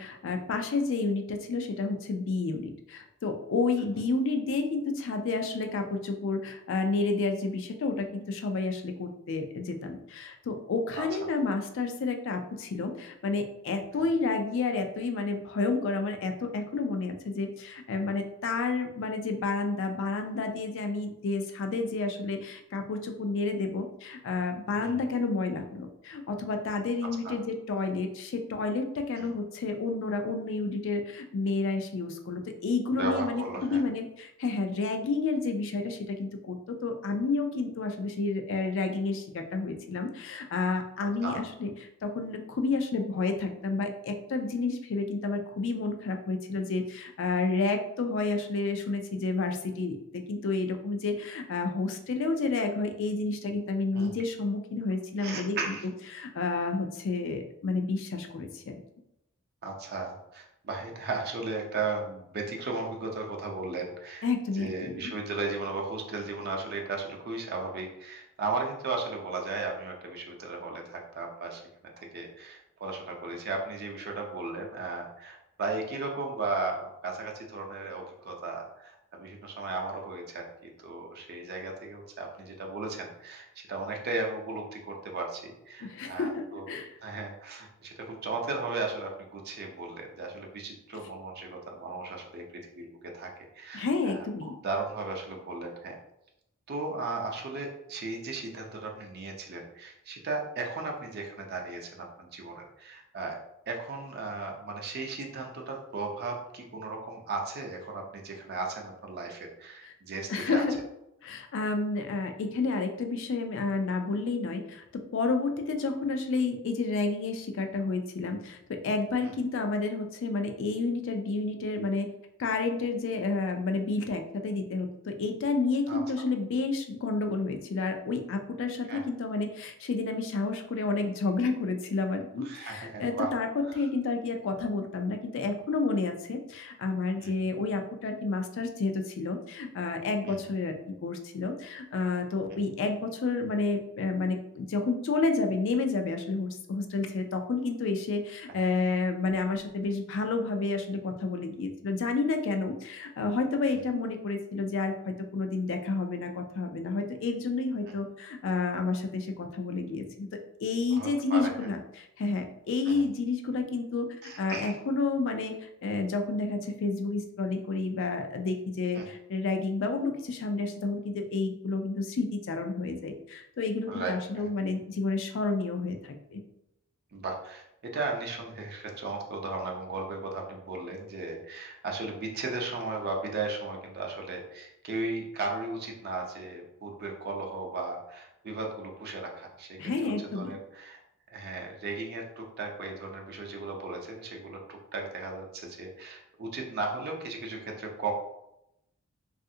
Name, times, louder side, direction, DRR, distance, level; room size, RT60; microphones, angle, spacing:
voice 1, 0.0-41.7 42.0-58.8 64.2-65.1 85.8-86.9 90.9-91.0 93.7-94.5 109.8-109.9 110.3-110.8 111.2-114.8 115.1-122.1 122.4-133.5 133.7-160.3 160.6-176.4 189.8-190.6, left 3 dB, 65° left, 6 dB, 0.4 m, -30 dB
voice 2, 11.0-11.3 13.9-14.1 24.7-25.0 27.2-27.4 29.2-29.3 33.0-33.8 41.2-41.4 53.9-54.1 55.2-55.8 59.6-64.3 64.5-71.6 72.0-86.6 87.0-92.4 92.7-94.3 94.6-96.0 96.7-103.4 103.7-110.6 119.2-119.3 125.9-126.0 128.9-129.0 132.4-133.3 133.6-133.8 137.2-137.4 140.2-140.5 153.7-153.8 157.9-158.0 160.9-161.5 162.9-163.0 164.2-164.7 168.9-169.1 173.9-174.5 177.1-191.0 191.3-198.1, right 3 dB, 50° right, 2 dB, 0.5 m, -36 dB
3.2 x 2.4 x 2.7 m, 0.83 s
head